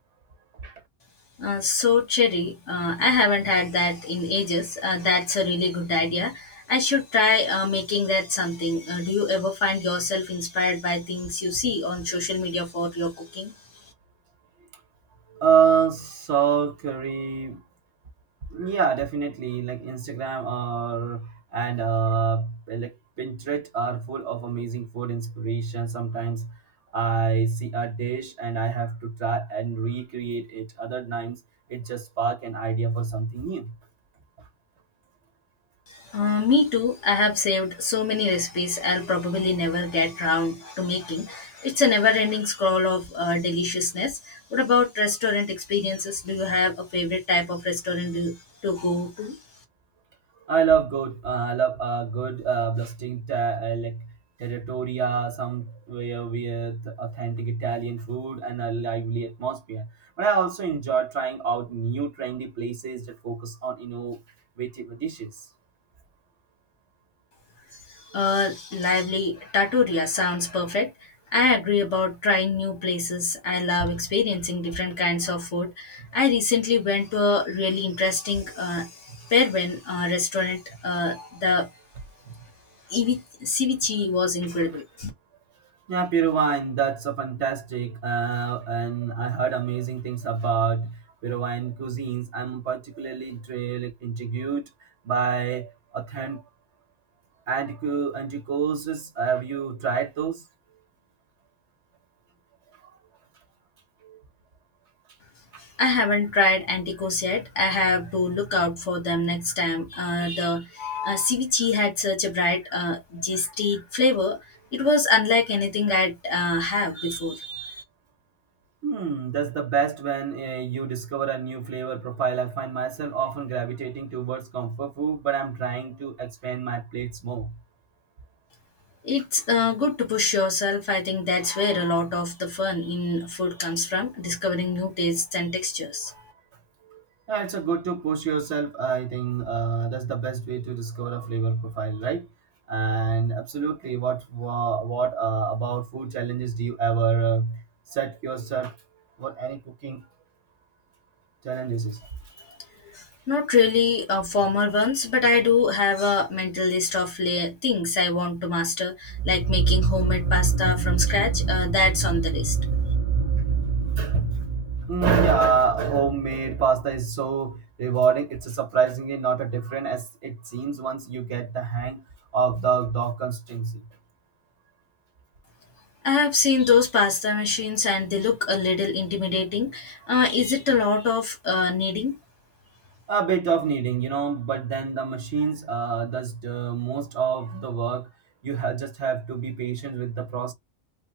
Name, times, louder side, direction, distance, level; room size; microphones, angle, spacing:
voice 1, 1.4-13.5 35.9-48.4 48.6-49.4 68.1-70.9 71.3-81.7 82.9-85.1 105.8-114.4 114.7-117.8 129.0-136.1 152.9-162.6 176.0-182.2, left 4 dB, 80° left, 1.6 m, -24 dB
voice 2, 15.3-17.6 18.5-26.5 26.9-31.4 31.7-33.7 50.4-54.1 54.4-59.9 60.2-64.2 64.6-65.3 73.8-73.9 82.3-82.4 85.9-94.7 95.0-96.4 97.5-100.4 104.0-104.2 118.8-127.5 136.1-136.2 136.9-137.0 137.3-142.2 142.7-147.6 147.9-148.8 149.2-150.1 151.4-152.0 164.0-164.5 164.9-172.0 172.3-173.8 183.1-188.1 188.4-190.5, right 6 dB, 70° right, 1.2 m, -27 dB
sound 1, 159.1-166.4, right 5 dB, 50° right, 0.5 m, -25 dB
3.2 x 2.1 x 3.0 m
omnidirectional pair, 1.2 m